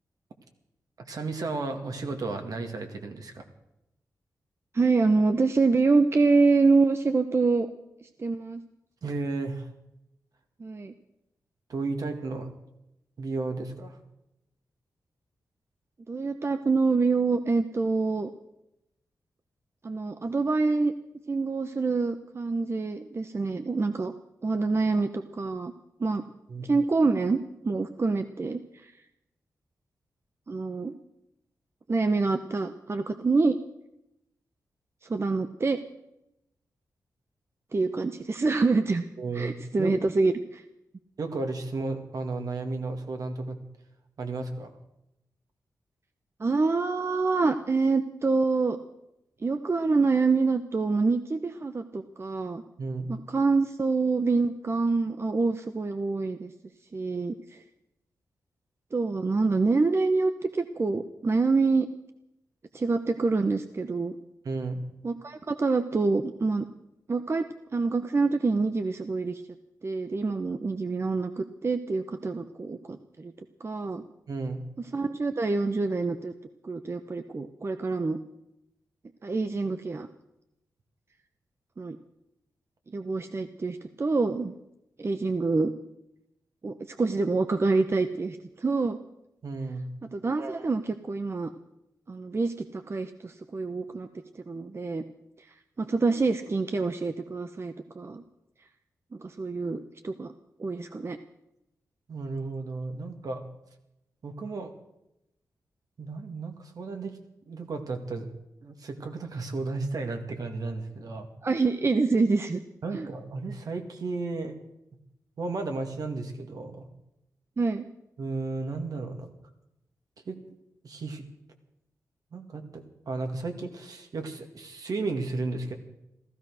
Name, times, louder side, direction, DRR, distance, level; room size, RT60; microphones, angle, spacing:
voice 1, 1.1-3.4 9.0-9.7 11.7-12.5 13.2-14.0 26.5-26.7 39.2-39.9 41.2-43.6 44.2-44.7 52.8-53.1 64.4-64.8 74.3-74.6 89.4-89.9 102.1-103.4 104.2-104.7 106.0-107.2 107.5-108.3 108.6-111.3 112.8-114.5 115.4-116.9 118.2-119.3 120.3-120.4 120.8-121.2 122.3-125.7, right 3 dB, 65° right, 5 dB, 2.2 m, -33 dB
voice 2, 4.7-7.7 8.0-8.6 10.6-10.9 16.1-18.3 19.8-20.9 21.3-24.1 24.4-25.7 26.0-26.2 26.6-28.9 30.5-30.9 31.9-33.6 35.0-35.8 37.7-39.0 39.3-40.6 46.4-48.8 49.4-52.6 53.1-56.5 56.9-57.6 58.9-61.9 62.7-64.2 65.0-66.7 67.1-67.5 67.7-69.4 69.8-73.3 73.6-74.0 74.9-76.3 76.6-78.2 79.2-80.1 81.8-82.0 82.9-84.6 85.0-85.7 86.6-89.0 90.1-91.5 92.1-94.1 94.5-95.0 95.4-98.2 99.1-100.3 100.6-101.2 111.4-112.6 112.9-113.1 117.6-117.9, right 3 dB, 40° right, 9 dB, 0.9 m, -26 dB
15.5 x 13.5 x 6.4 m, 0.87 s
cardioid pair, 60°, 7 cm